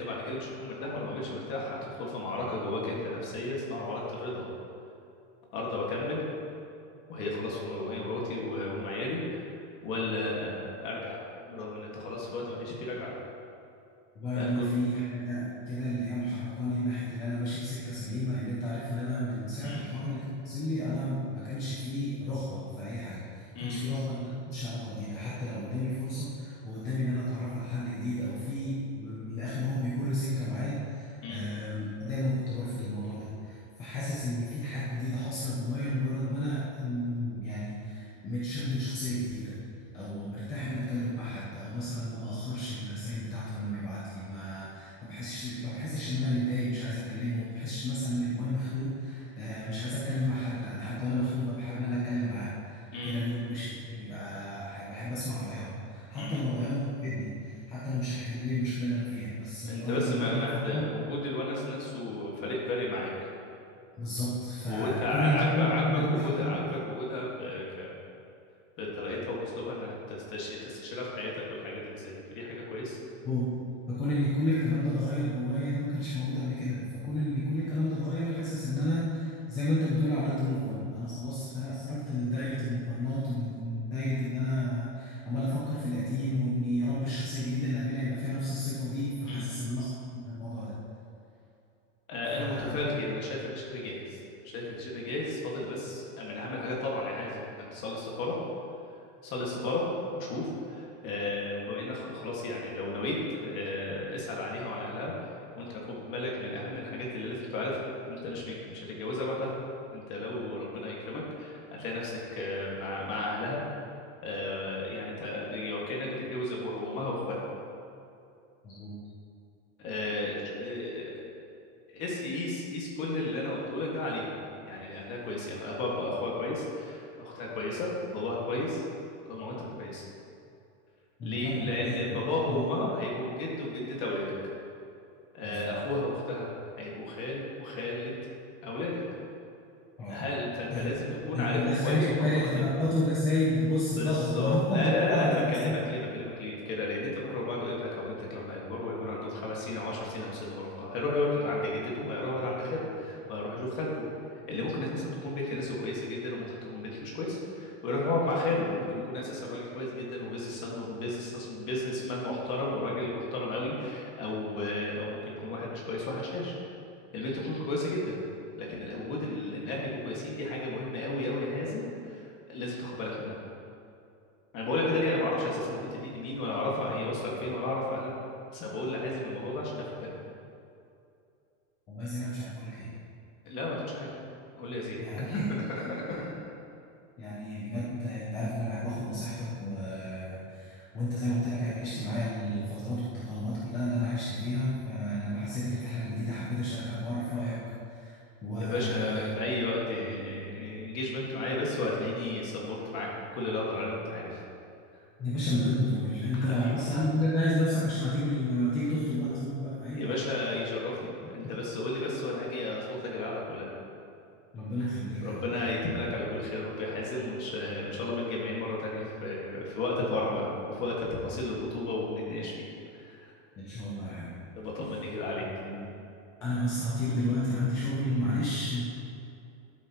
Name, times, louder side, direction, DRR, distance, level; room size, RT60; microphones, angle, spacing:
voice 1, 0.0-4.4 5.5-6.2 7.1-9.6 9.8-11.2 11.5-13.1 14.3-14.7 19.6-19.8 23.5-23.8 31.2-31.4 52.9-53.2 56.1-56.4 59.6-63.3 64.7-67.9 68.8-73.0 89.3-89.7 92.1-98.3 99.2-99.8 100.2-103.2 103.4-107.8 108.1-109.5 109.9-113.6 114.2-117.3 119.8-121.1 121.9-124.2 124.7-128.8 129.3-130.0 131.2-134.3 135.3-136.5 136.8-138.1 138.6-139.0 140.1-142.7 144.0-154.0 154.5-166.6 167.1-168.1 168.6-173.4 174.5-178.1 178.5-180.1 183.4-184.1 184.6-185.4 185.7-186.2 198.6-204.4 204.9-205.0 206.3-206.9 209.9-211.0 211.3-213.7 214.8-214.9 215.2-222.6 222.9-223.3 224.5-225.5, left 2 dB, 30° left, -3 dB, 1.7 m, -33 dB
voice 2, 14.2-39.6 39.9-60.3 60.7-60.8 64.0-66.6 73.2-90.8 92.4-92.8 118.6-119.0 131.2-132.7 135.4-135.8 140.0-140.2 140.7-140.9 141.3-145.9 181.9-182.9 185.0-186.3 187.2-197.6 198.0-198.2 198.4-199.3 205.2-210.1 214.5-215.5 223.6-224.4 225.6-225.9 226.4-228.8, left 1 dB, 10° left, -8 dB, 0.4 m, -31 dB
12.0 x 8.2 x 3.0 m, 2.6 s
supercardioid pair, 180°, 37 cm